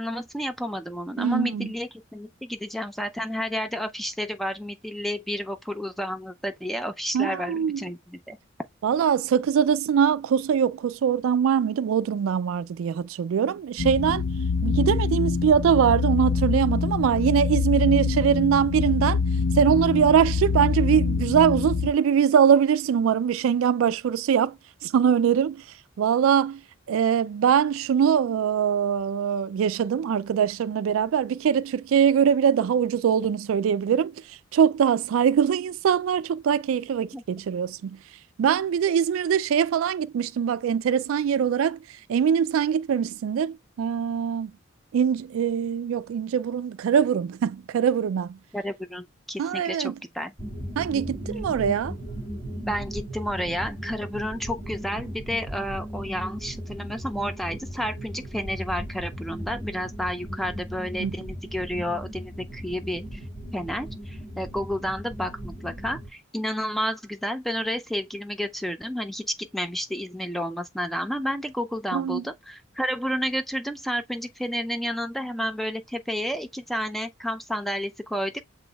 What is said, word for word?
Anlamasını yapamadım onun Hı ama hı. Midilli'ye kesinlikle gideceğim. Zaten her yerde afişleri var. Midilli bir vapur uzağınızda diye afişler var bütün Hmm. İzmir'de. Valla Sakız Adası'na Kosa yok. Kosa oradan var mıydı? Bodrum'dan vardı diye hatırlıyorum. Şeyden gidemediğimiz bir ada vardı. Onu hatırlayamadım ama yine İzmir'in ilçelerinden birinden. Sen onları bir araştır. Bence bir güzel uzun süreli bir vize alabilirsin umarım. Bir Schengen başvurusu yap. Sana önerim. Valla e, ben şunu e, yaşadım arkadaşlarımla beraber. Bir kere Türkiye'ye göre bile daha ucuz olduğunu söyleyebilirim. Çok daha saygılı insanlar, çok daha keyifli vakit geçiriyorsun. Ben bir de İzmir'de şeye falan gitmiştim bak enteresan yer olarak. Eminim sen gitmemişsindir. Aa, İnce, e, yok İnceburun, Karaburun. Karaburun'a. Karaburun Ha kesinlikle evet. çok güzel. Hangi gittin mi oraya? Ben gittim oraya. Karaburun çok güzel. Bir de e, o yanlış hatırlamıyorsam oradaydı. Sarpıncık Feneri var Karaburun'da. Biraz daha yukarıda böyle denizi görüyor. O denize kıyı bir fener. E, Google'dan da bak mutlaka. İnanılmaz güzel. Ben oraya sevgilimi götürdüm. Hani hiç gitmemişti İzmirli olmasına rağmen. Ben de Google'dan Ha, buldum. Karaburun'a götürdüm. Sarpıncık Feneri'nin yanında hemen böyle tepeye iki tane kamp sandalyesi koyduk.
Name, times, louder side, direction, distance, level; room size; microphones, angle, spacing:
voice 1, 0.0-8.4 37.1-37.2 48.5-50.3 52.7-63.2 63.5-78.4, equal, ahead, 0.4 m, -31 dB
voice 2, 1.2-1.7 7.1-7.8 8.8-14.3 14.6-19.2 19.6-24.5 24.8-25.6 26.0-26.6 26.9-34.1 34.5-38.0 38.4-41.8 42.1-44.5 44.9-48.4 49.4-49.9 50.8-51.9 61.0-61.1 71.9-72.2, right 8 dB, 80° right, 0.3 m, -22 dB
sound 1, 13.8-21.9, left 4 dB, 80° left, 0.5 m, -25 dB
sound 2, 50.4-66.1, equal, 40° left, 2.4 m, -37 dB
7.7 x 3.1 x 2.3 m
head